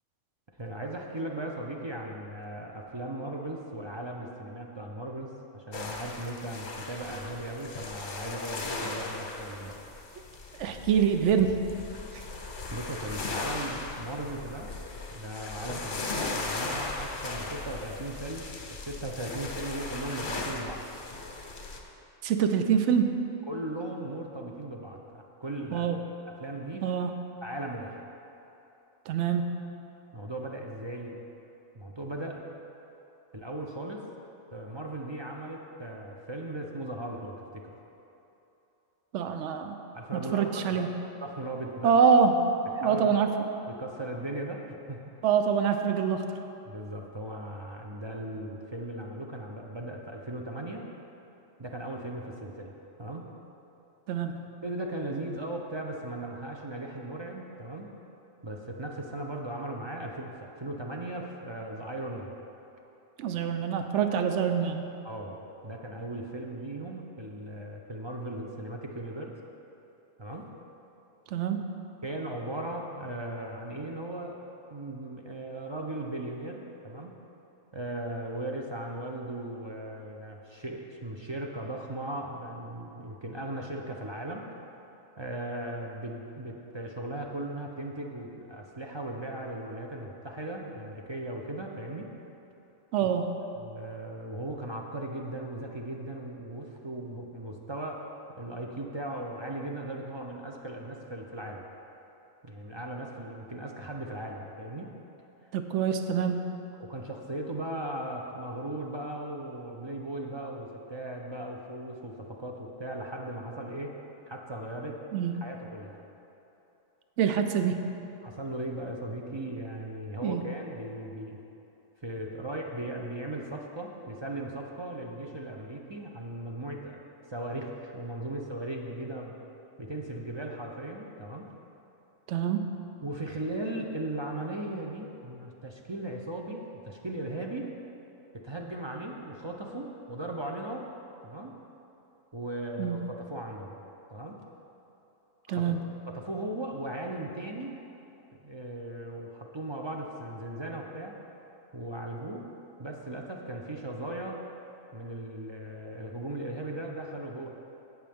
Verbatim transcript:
آه، عايز احكي لك بقى يا صديقي عن آه، افلام مارفلز والعالم السينمائي بتاع مارفلز، عشان انا عارف ان انت مش متابع اجنبي قوي، فانا عايزك برضه تحكي لي عن الافلام دي. احكي لي ابهرني. بص يا صديقي، عالم مارفلز ده ده عالم سينمائي مجموعه اكثر من ستة وثلاثين فيلم. ال ستة وثلاثين فيلم دول كلهم مرتبطين ببعض. ستة وثلاثين فيلم؟ كلهم مرتبطين ببعض، كل واو. الافلام دي اه. في عالم واحد. تمام. الموضوع بدأ ازاي؟ الموضوع بدأ في الأول خالص. آه، مارفل دي عملت آه، فيلم اسمه ذا هالك لو تفتكر. لا، ما عارف ما الراجل اتفرجتش الأخضر، عليه. الأخضر اللي هو بيت- اه اه طبعا بيتحول عارفه. ويكسر الدنيا ده. اه طبعا عارف الراجل الاخضر. بالظبط، هو ده الفيلم اللي عملوه، كان عم- بدأ في ألفين وثمانية. ده كان أول فيلم في السلسلة، تمام؟ تمام. الفيلم ده كان لذيذ اه وبتاع، بس ما نجحش النجاح المرعب، تمام؟ بس في نفس السنة برضو عملوا معاه ألفين في ألفين وثمانية في ذا ايرون مان. ايرون مان، انا اتفرجت على ايرون مان. اه، ده كان اول فيلم ليهم في ال- في المارفل سينماتيك يونيفرس، تمام. تمام. كان عباره آه، عن ايه، ان هو م- آه، راجل بليونير، تمام. آه، وارث عن والده آه، ش- شركه ضخمه، آه، يمكن اغنى شركه في العالم. آه، بت بت- شغلها كله انها بتنتج اسلحه وتبيعها للولايات المتحده الامريكيه وكده، فاهمني. اه. آه، وهو كان عبقري جدا وذكي جدا، وبص ومستوى الاي كيو بتاعه عالي جدا، لدرجه ان هو من اذكى الناس في في العالم. يعني من اعلى ناس في، يمكن اذكى حد في العالم، فاهمني. طب كويس. تمام. وكان شخصيته بقى مغرور بقى، وبلاي بوي بقى، وستات بقى، وفلوس وصفقات وبتاع، لحد ما حصل ايه، حادثه غيرت مم. حياته كلها. ايه الحادثه دي؟ حصل له ايه بقى يا صديقي؟ يعني هو ايه؟ كان بي بي في رايح بي بيعمل صفقة، بيسلم صفقة للجيش الأمريكي عن مجموعة صواريخ ومنظومة صواريخ جديدة بتنسف الجبال حرفيا، تمام. تمام. وفي خلال العملية دي تشكيل عصابي وتشكيل إرهابي اتهجم عليه وخطفوا وضربوا عليه نار، تمام. مم. وخطفوه عندهم، تمام. خطفوه تمام. خطفوه هو وعالم تاني، آه، وحطوهم مع بعض في زنزانة وبتاع وعالجوه. بس للأسف كان في شظايا من ال- الهجوم الإرهابي ده دخلوا جوه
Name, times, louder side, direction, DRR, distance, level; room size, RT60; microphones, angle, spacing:
voice 1, 0.6-9.8 12.2-12.3 12.7-14.7 15.1-20.8 23.5-25.9 26.4-26.9 27.4-28.0 30.1-31.2 31.7-32.4 33.3-34.0 34.5-37.8 39.9-40.9 41.2-42.0 42.8-43.1 43.7-45.0 46.7-50.9 51.6-53.3 54.6-57.9 58.4-62.3 65.0-65.4 65.6-69.4 70.2-70.5 72.0-74.4 74.7-77.2 77.7-84.5 85.2-92.1 93.0-93.1 93.6-98.0 98.4-101.6 102.4-104.9 106.8-113.9 114.3-115.0 115.4-116.0 118.2-121.4 122.0-127.0 127.3-129.3 129.8-131.5 133.0-137.7 138.3-140.9 141.2-141.6 142.3-143.7 144.1-144.4 145.5-145.6 146.1-147.8 148.3-151.2 151.7-152.4 152.8-154.5 154.9-157.5, right 1 dB, 30° right, 0 dB, 0.5 m, -37 dB
sound 1, 5.7-21.8, left 3 dB, 45° left, 0.9 m, -37 dB
voice 2, 10.6-11.6 22.2-23.2 25.7-26.0 26.8-27.1 29.1-29.5 39.1-39.8 40.1-40.9 41.8-42.5 42.8-43.3 45.2-46.3 54.1-54.4 63.2-64.8 71.3-71.8 92.9-93.3 105.5-106.4 115.1-115.3 117.2-117.8 120.2-120.4 132.3-132.7 142.8-143.0 145.5-145.8, right 7 dB, 70° right, 7 dB, 0.9 m, -25 dB
16.0 x 6.1 x 3.6 m, 3.0 s
omnidirectional pair, 1.3 m